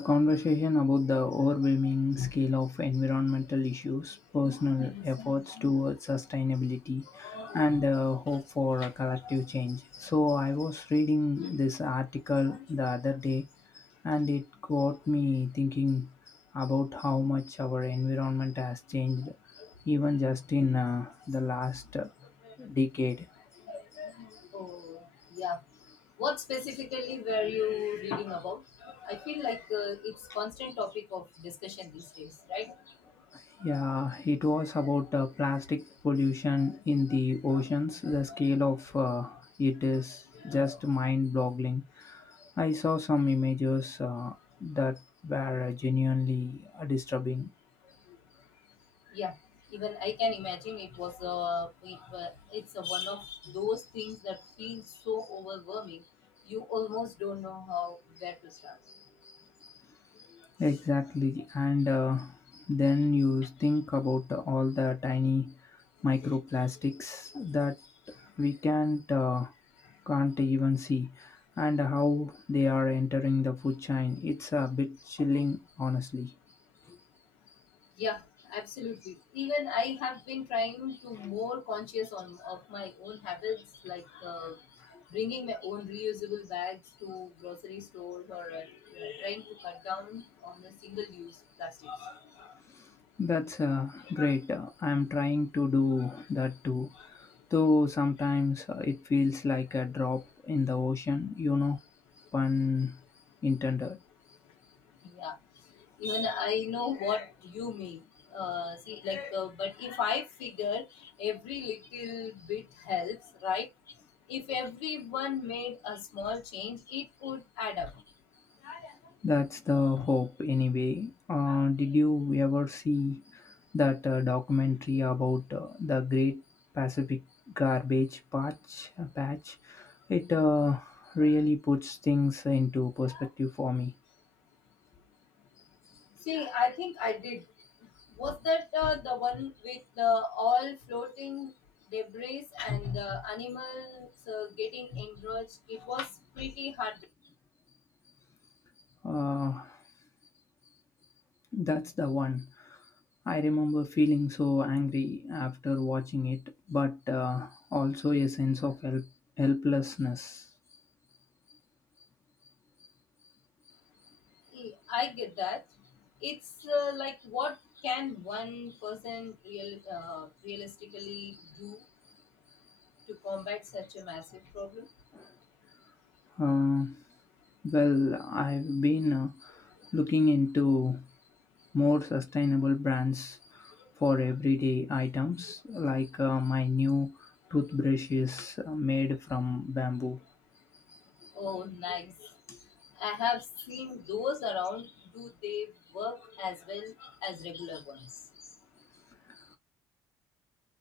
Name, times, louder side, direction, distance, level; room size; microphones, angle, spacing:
voice 1, 0.0-13.4 14.0-16.1 16.5-19.3 19.9-22.1 22.6-23.2 30.3-30.4 33.6-39.3 39.6-42.2 42.6-44.3 44.6-45.0 45.2-47.5 53.3-53.4 53.8-53.9 60.6-65.5 66.0-67.7 68.4-69.5 70.1-71.1 71.6-76.3 81.2-81.3 83.1-83.2 93.2-96.9 97.5-101.8 102.3-102.9 103.4-104.0 106.0-106.4 106.8-106.9 116.9-117.0 119.2-123.2 123.7-126.4 126.8-127.2 127.6-129.5 130.1-130.8 131.1-133.9 149.0-149.6 151.5-152.4 153.3-156.4 156.7-159.0 159.4-160.4 176.4-176.9 177.6-179.3 179.9-181.0 181.7-183.4 184.0-187.1 187.5-190.2 197.5-197.6, left 4 dB, 30° left, 0.7 m, -29 dB
voice 2, 4.1-5.8 7.0-7.8 8.3-8.4 8.8-9.6 10.0-10.1 11.3-11.6 12.5-13.1 18.2-18.3 19.2-19.8 22.4-22.8 23.6-25.6 26.2-32.8 33.5-33.8 34.8-34.9 36.6-36.8 37.5-37.6 38.0-38.5 40.3-40.8 42.2-42.5 47.8-48.2 49.1-49.4 49.7-56.0 56.4-58.8 60.3-60.5 66.2-66.3 67.3-67.4 68.2-68.3 69.8-70.0 77.9-92.6 94.0-94.3 96.0-96.1 96.9-97.4 105.0-105.4 105.7-113.7 114.3-118.0 118.6-119.0 120.0-120.1 121.4-121.6 133.1-133.3 136.2-137.4 137.8-141.5 141.9-147.0 164.5-165.6 166.2-171.8 173.1-174.9 179.8-179.9 183.8-183.9 191.3-192.3 192.6-198.1, left 6 dB, 85° left, 0.8 m, -36 dB
2.5 x 2.0 x 2.6 m
supercardioid pair, 80°, 9 cm